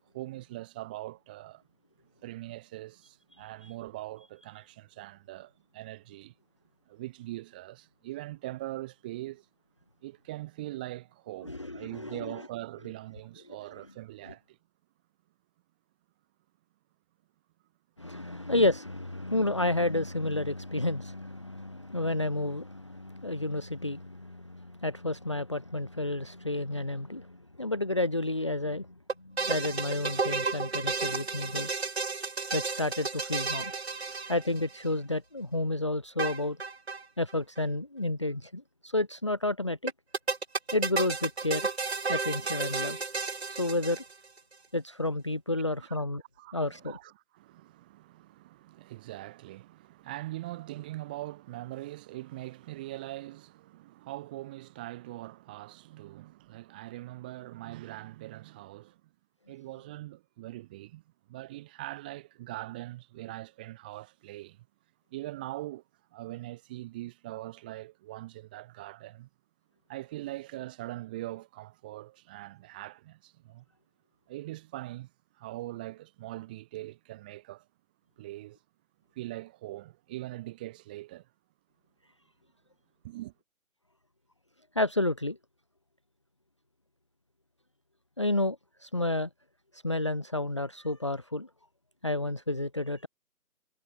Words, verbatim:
Home is less about uh, premises and more about the connections and uh, energy uh, which gives us even temporary space. It can feel like home if they offer belongings or familiarity. Uh, yes, you know, I had a similar experience when I moved, uh, you know, city. At first, my apartment felt strange and empty, but gradually, as I added my own things and connected with neighbors, it started to feel warm. I think it shows that home is also about efforts and intention. So it's not automatic; it grows with care, attention, and love. So whether it's from people or from ourselves. Exactly. And you know, thinking about memories, it makes me realize how home is tied to our past too. Like, I remember my grandparents' house. It wasn't very big, but it had like gardens where I spent hours playing. Even now, uh, when I see these flowers like once in that garden, I feel like a sudden way of comfort and happiness, you know. It is funny how like a small detail it can make a place feel like home even a decades later. Absolutely. I know sm- smell and sound are so powerful. I once visited a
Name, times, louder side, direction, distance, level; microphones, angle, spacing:
voice 1, 0.1-1.6 2.2-6.3 6.9-9.5 10.0-14.6 46.4-59.0 59.5-61.0 61.3-64.7 65.1-65.8 66.1-69.3 69.9-73.6 74.3-75.1 75.4-77.7 78.2-78.6 79.1-81.3 83.0-83.3, right 17 dB, 5° right, 2.3 m, -42 dB
voice 2, 11.4-12.3 14.2-14.3 18.0-31.8 32.5-33.7 34.3-36.6 37.2-39.9 40.7-41.7 42.1-43.0 43.5-44.0 44.7-46.2 46.5-47.0 84.7-85.4 88.2-89.3 89.7-91.5 92.0-93.1, left 2 dB, 20° left, 1.2 m, -31 dB
sound 1, 29.1-34.9 36.2-37.0 37.3-37.4 37.6-37.7 39.9-44.4, right 4 dB, 45° right, 6.2 m, -32 dB
figure-of-eight pair, 175°, 43 cm